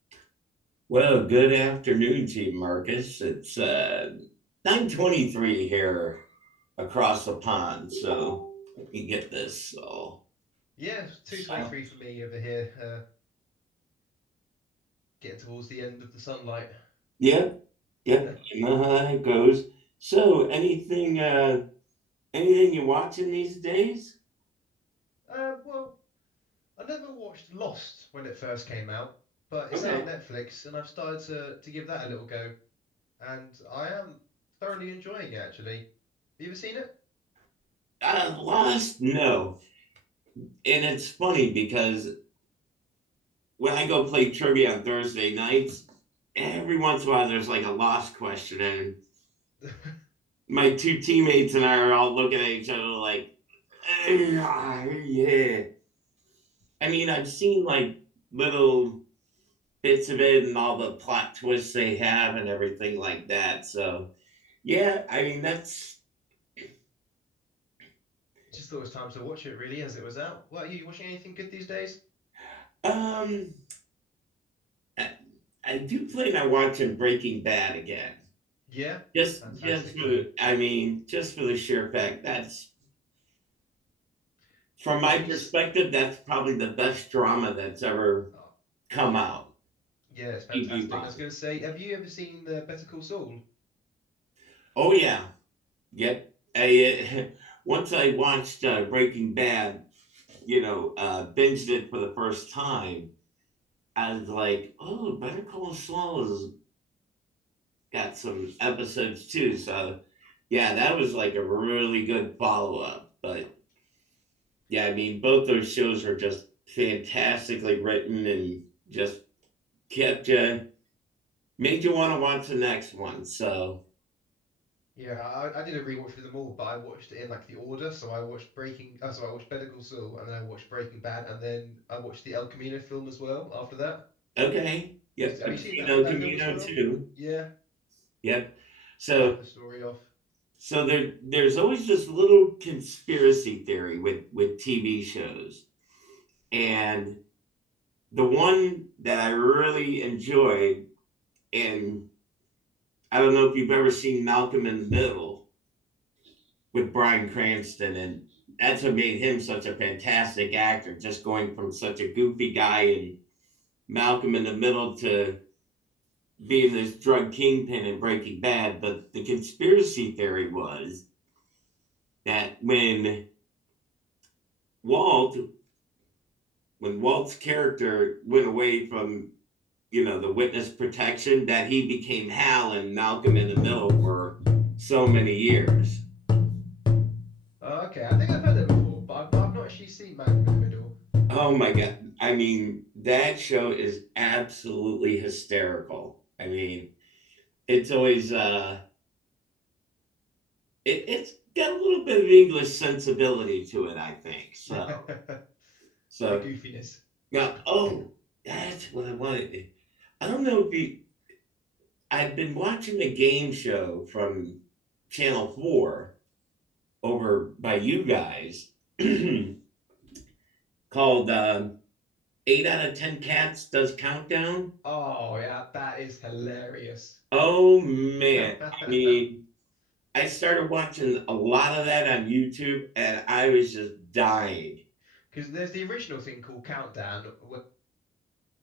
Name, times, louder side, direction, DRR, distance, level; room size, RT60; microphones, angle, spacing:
voice 1, 0.9-4.2 4.6-6.2 6.8-10.1 11.3-11.7 17.2-17.5 18.1-19.6 20.0-21.6 22.3-24.1 29.7-30.0 38.0-39.5 40.4-42.1 43.6-45.8 46.3-48.9 50.5-53.2 53.8-55.7 56.8-57.9 58.3-59.0 59.8-64.0 64.6-65.9 66.6-66.7 72.4-73.6 75.0-75.1 75.6-78.1 79.1-82.6 84.8-88.3 88.9-89.4 90.5-91.1 94.8-95.3 95.9-96.2 96.5-99.8 100.5-103.1 104.0-106.5 107.9-110.0 110.5-113.5 114.7-116.4 116.7-118.6 118.9-119.2 119.9-120.6 121.6-123.8 134.4-134.9 135.2-137.0 138.2-138.5 138.7-139.3 140.6-145.6 146.5-147.1 148.1-150.8 151.5-152.0 153.1-155.3 156.7-158.2 158.6-163.1 163.9-165.3 166.4-171.0 172.3-173.2 174.8-175.5 176.8-179.2 179.9-184.3 184.8-186.0 191.3-196.1 196.4-196.8 197.7-198.8 200.9-201.3 201.6-205.0 206.1-206.4 207.3-208.0 208.4-209.6 210.2-210.9 212.1-214.6 215.1-216.1 217.0-218.6 219.0-219.5 220.9-221.7 222.5-224.7 227.3-228.5 228.9-229.2 230.1-234.7, right 3 dB, 50° right, 4 dB, 0.9 m, -25 dB
voice 2, 10.8-13.0 15.2-16.9 18.2-18.3 25.3-25.9 26.8-29.1 29.5-32.5 33.2-34.2 34.6-35.8 36.4-36.9 49.6-50.0 68.5-72.0 78.7-79.0 79.4-79.7 80.0-80.2 85.2-85.5 88.3-88.5 90.1-93.4 125.0-134.0 135.2-136.7 137.2-137.5 139.1-139.2 139.6-140.1 187.6-190.9 204.7-205.4 205.6-205.8 206.2-207.0 224.8-227.2 228.4-229.1 235.0-237.6, left 3 dB, 65° left, 1 dB, 1.1 m, -37 dB
sound 1, 183.3-187.3 188.1-189.7 190.3-191.8, left 5 dB, 30° left, 0.5 m, -23 dB
2.2 x 2.1 x 3.3 m, 0.33 s
cardioid pair, 65°, 15 cm